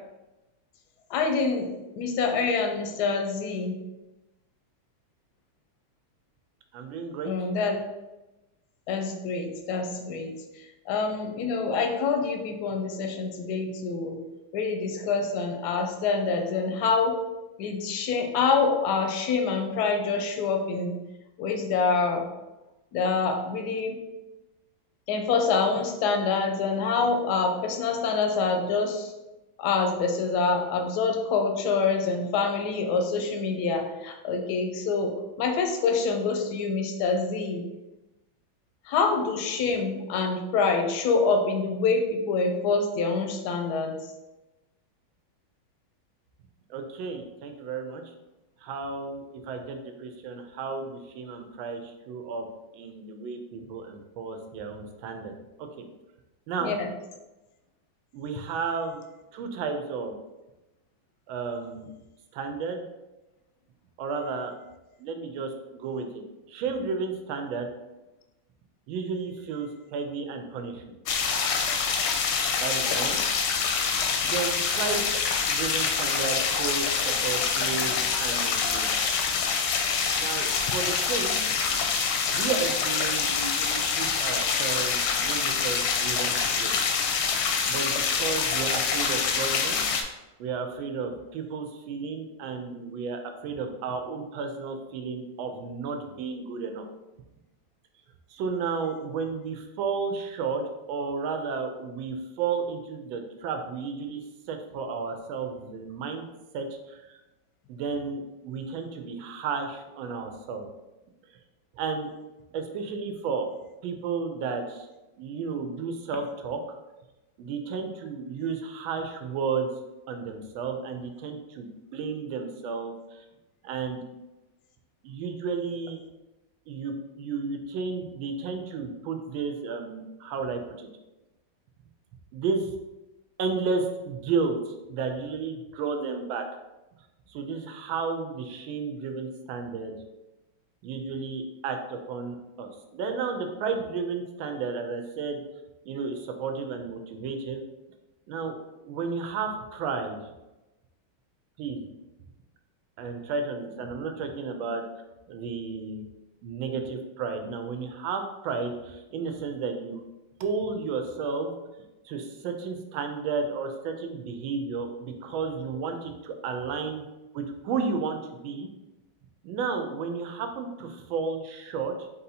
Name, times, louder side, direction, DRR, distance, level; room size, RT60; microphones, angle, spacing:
voice 1, 1.1-1.7 2.0-3.8 7.3-7.8 8.9-10.3 10.9-14.2 14.5-17.1 17.6-21.0 21.4-22.3 22.9-24.0 25.1-29.1 29.6-35.1 35.4-37.6 38.9-43.9 56.6-56.9, left 4 dB, 70° left, 4 dB, 1.0 m, -26 dB
voice 2, 6.7-7.3 46.7-48.0 48.6-52.5 52.7-55.8 56.5-56.8 58.1-59.0 59.3-60.2 61.3-61.9 62.3-62.8 64.0-64.5 65.0-67.7 68.9-70.8 72.6-73.2 74.2-75.1 75.5-79.0 80.2-81.4 82.3-86.8 87.2-90.0 90.4-96.9 98.3-100.6 100.9-104.2 104.5-106.3 106.5-107.2 107.7-110.7 111.8-112.1 112.5-113.5 113.8-114.9 115.2-116.6 117.4-119.7 120.1-123.2 123.6-124.0 125.0-126.0 126.7-130.9 132.3-132.7 133.4-136.5 137.3-140.0 140.8-145.4 145.8-147.6 148.3-148.6 148.8-150.3 151.6-151.9 153.0-154.8 155.3-156.1 156.4-160.0 160.4-161.5 162.0-167.0 167.3-168.7 169.4-172.1, right 5 dB, 80° right, 5 dB, 1.4 m, -33 dB
sound 1, 71.1-90.0, left 5 dB, 85° left, 1.4 m, -26 dB
4.0 x 2.8 x 4.0 m, 1.0 s
omnidirectional pair, 2.2 m